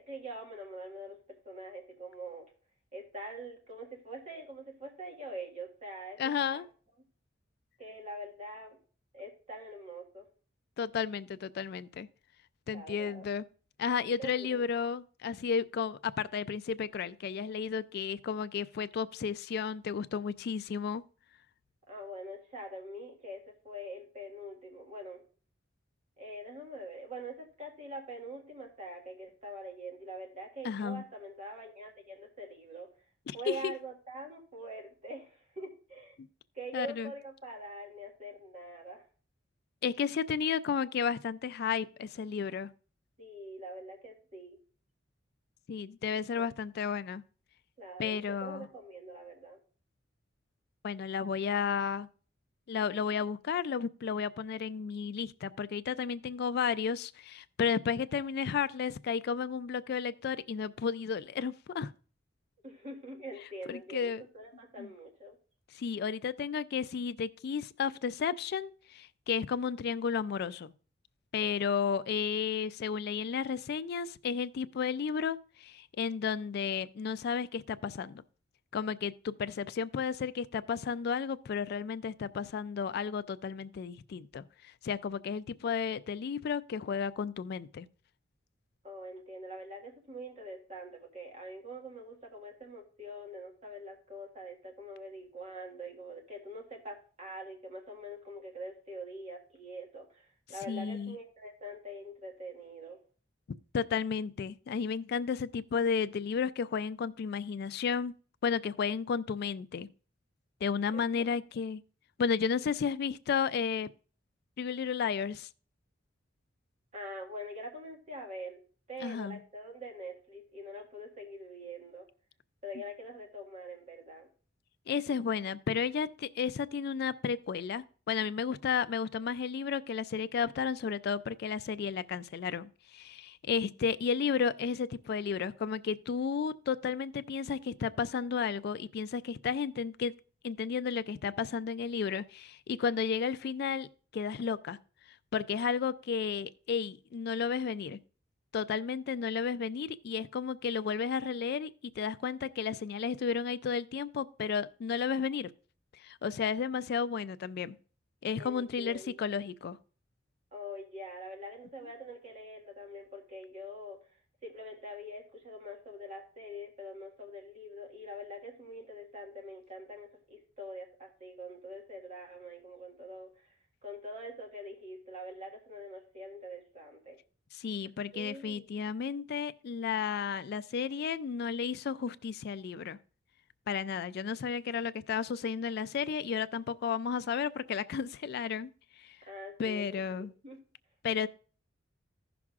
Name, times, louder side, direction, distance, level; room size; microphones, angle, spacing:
voice 1, 0.0-2.5 2.9-6.2 6.5-6.6 7.8-8.8 9.1-10.3 12.7-13.3 14.0-14.7 21.9-25.2 26.2-32.9 33.3-36.2 36.6-39.0 43.2-44.6 46.3-46.5 47.8-49.6 62.6-65.4 88.8-103.0 110.9-111.0 116.9-118.6 118.9-122.1 122.6-124.3 158.4-159.3 160.5-164.0 164.4-177.2 178.1-178.7 189.3-190.6, equal, 40° right, 1.6 m, -44 dB
voice 2, 6.2-6.7 10.8-12.1 12.7-13.4 13.8-21.0 30.6-31.0 33.3-33.7 36.2-36.3 36.7-37.1 39.8-42.7 45.7-47.2 48.0-48.7 50.8-52.1 52.7-61.9 63.7-64.2 64.8-64.9 65.7-70.7 71.3-78.2 78.7-87.9 100.7-101.2 103.7-108.1 108.4-109.9 110.6-111.8 112.2-113.9 114.6-115.5 119.0-119.4 124.9-140.1 140.4-143.9 144.1-144.8 145.3-148.0 148.5-151.7 152.0-155.5 156.0-157.8 158.2-159.8 177.5-183.0 183.7-188.7 189.0-189.2 189.6-190.3 191.0-191.3, left 6 dB, 55° left, 0.3 m, -33 dB
16.0 x 6.0 x 2.4 m
head